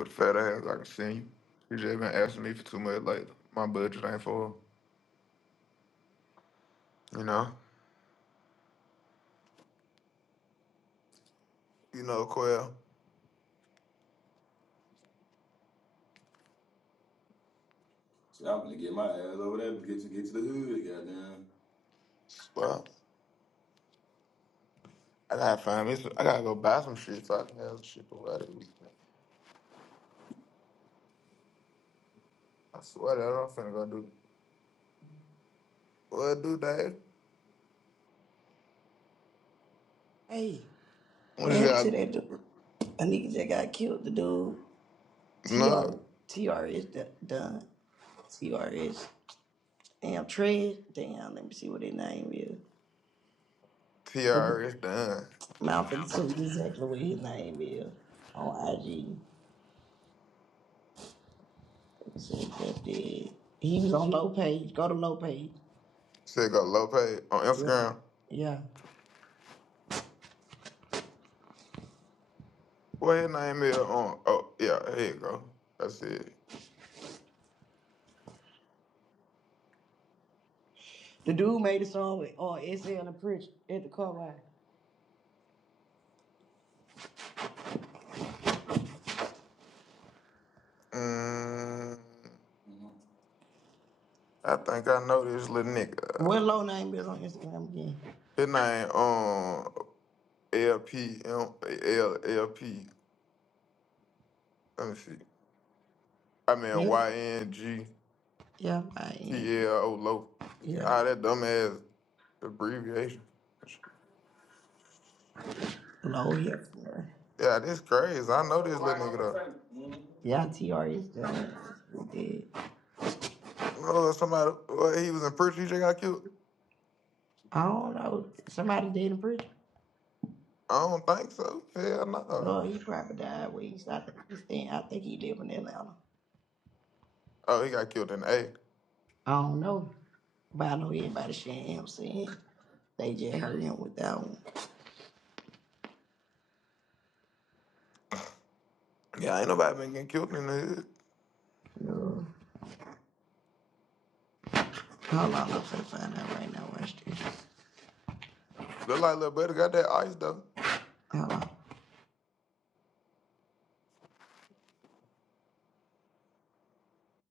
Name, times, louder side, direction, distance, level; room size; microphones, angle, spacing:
voice 1, 0.0-1.3 1.7-3.3 3.5-4.5 7.1-7.5 11.9-12.7 22.3-22.8 25.3-28.9 29.7-29.9 30.2-30.3 32.7-34.1 36.1-37.0 41.4-41.9 45.4-45.9 54.1-55.3 55.9-56.0 66.3-68.0 69.5-69.6 73.0-75.5 75.8-76.3 90.9-92.4 94.4-96.3 98.4-99.8 100.5-102.9 104.8-105.2 106.5-107.9 109.3-110.2 110.6-111.8 112.4-113.2 113.7-113.8 117.4-119.3 123.8-126.2 130.7-132.5 137.5-138.5 148.1-148.3 149.1-150.8 158.9-160.4, left 7 dB, 55° left, 0.6 m, -30 dB
voice 2, 18.4-21.4 35.0-35.2 92.7-92.9 112.2-112.3 113.8-113.9 114.5-114.6 118.4-120.3, equal, ahead, 2.6 m, -38 dB
voice 3, 40.3-40.6 41.4-42.2 42.8-44.6 45.5-46.0 46.3-47.6 48.0-49.1 50.0-52.6 54.3-54.5 55.6-57.9 58.3-59.2 61.0-61.1 62.2-63.3 63.6-65.5 67.6-67.7 68.3-68.7 69.9-70.0 70.6-71.0 71.6-71.9 76.5-77.2 78.3-78.4 80.8-84.4 86.9-90.1 96.2-98.1 106.7-107.0 108.6-109.5 110.4-110.9 115.4-117.1 120.2-122.7 123.0-123.8 127.5-129.4 132.4-135.9 139.3-139.9 140.5-142.4 143.0-145.1 150.3-150.4 151.7-152.3 152.6-153.0 154.4-157.5 157.8-157.9 158.5-159.0 160.6-160.8 161.1-162.0, right 5 dB, 45° right, 1.0 m, -34 dB
12.5 x 4.3 x 7.2 m
cardioid pair, 90°, 0 cm